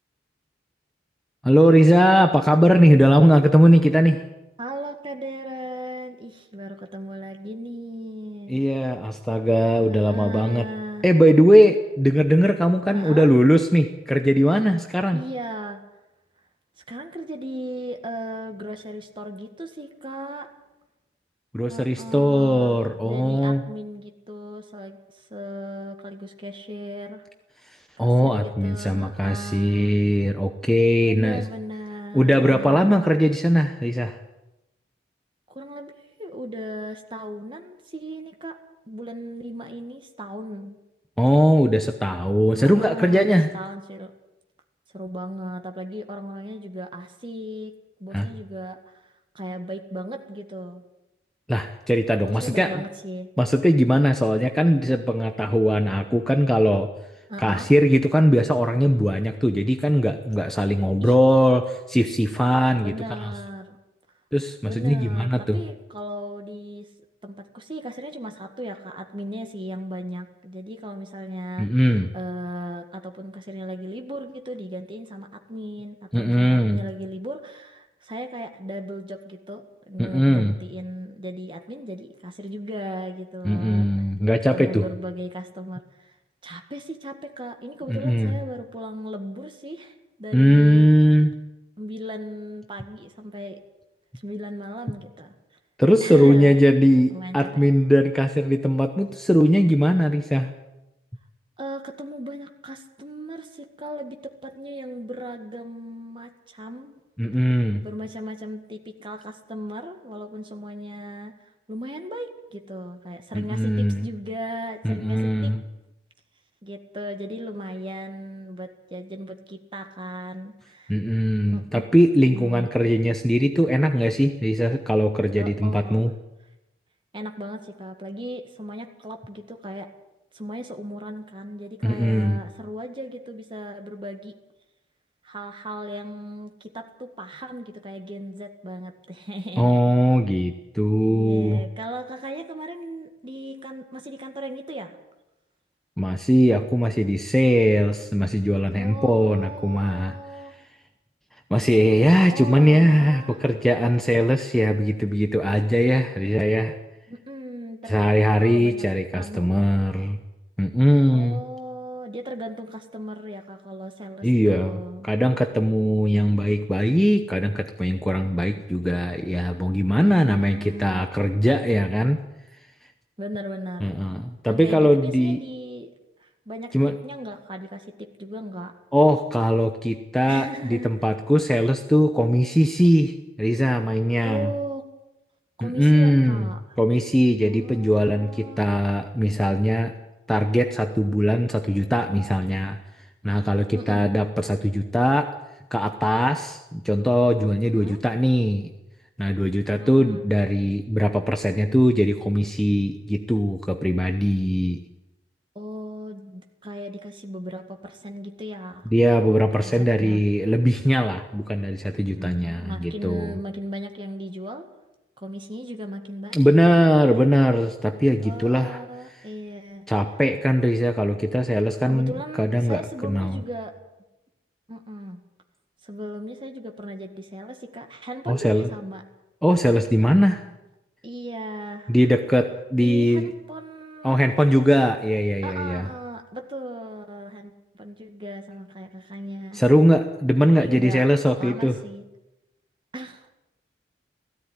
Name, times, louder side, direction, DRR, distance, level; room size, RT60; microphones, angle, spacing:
voice 1, 1.4-4.2 8.5-10.7 11.0-15.2 21.5-23.6 28.0-31.4 32.1-34.2 41.2-43.5 48.1-48.3 51.5-52.7 53.4-56.9 57.4-62.9 63.2-63.3 64.3-65.6 71.6-72.1 76.1-76.8 80.0-80.5 83.4-84.8 87.9-88.3 90.3-91.3 95.8-100.5 107.2-107.8 113.3-114.1 114.8-115.6 120.9-126.1 131.8-132.4 139.6-141.6 146.0-150.2 151.5-156.8 157.9-160.2 160.6-161.4 164.2-164.8 165.0-172.2 173.8-175.4 176.7-176.9 178.9-184.5 185.6-186.5 186.8-189.9 190.3-192.8 193.2-195.4 195.7-198.7 199.2-204.8 208.9-213.3 216.3-218.8 219.9-222.1 222.4-223.4 228.3-228.7 229.4-230.4 231.9-233.3 234.0-235.9 239.5-241.8, equal, ahead, 5 dB, 0.8 m, -20 dB
voice 2, 4.6-8.6 9.8-11.1 12.9-13.3 15.1-15.8 16.9-20.5 21.7-27.3 28.0-30.0 31.0-33.1 35.5-35.9 36.2-38.6 38.9-40.8 42.5-44.1 44.9-47.7 48.0-50.8 52.2-53.3 57.3-57.7 61.0-61.1 62.8-63.8 64.7-66.9 67.2-84.0 84.5-86.2 86.4-90.9 91.8-93.6 94.1-95.3 96.0-96.6 97.1-97.6 101.6-107.0 107.8-115.5 116.6-121.0 121.5-121.8 122.2-122.7 125.4-126.1 127.1-129.9 130.3-134.3 135.2-139.9 141.0-145.0 148.8-150.6 152.3-153.4 157.1-158.8 159.1-159.5 161.1-165.1 166.1-166.3 170.0-171.0 173.2-173.9 174.5-175.9 176.2-178.7 180.3-181.1 184.2-184.9 185.6-186.6 187.4-188.7 193.7-194.1 197.6-198.0 199.8-200.3 205.6-208.9 209.5-210.2 212.0-214.7 215.2-216.8 218.2-219.9 221.9-223.8 224.7-225.2 225.8-229.0 231.0-232.0 232.8-234.2 235.4-239.7 240.6-241.0 241.4-242.0 242.9-243.3, equal, 25° right, 6 dB, 1.8 m, -36 dB
17.5 x 15.5 x 9.8 m, 0.96 s
head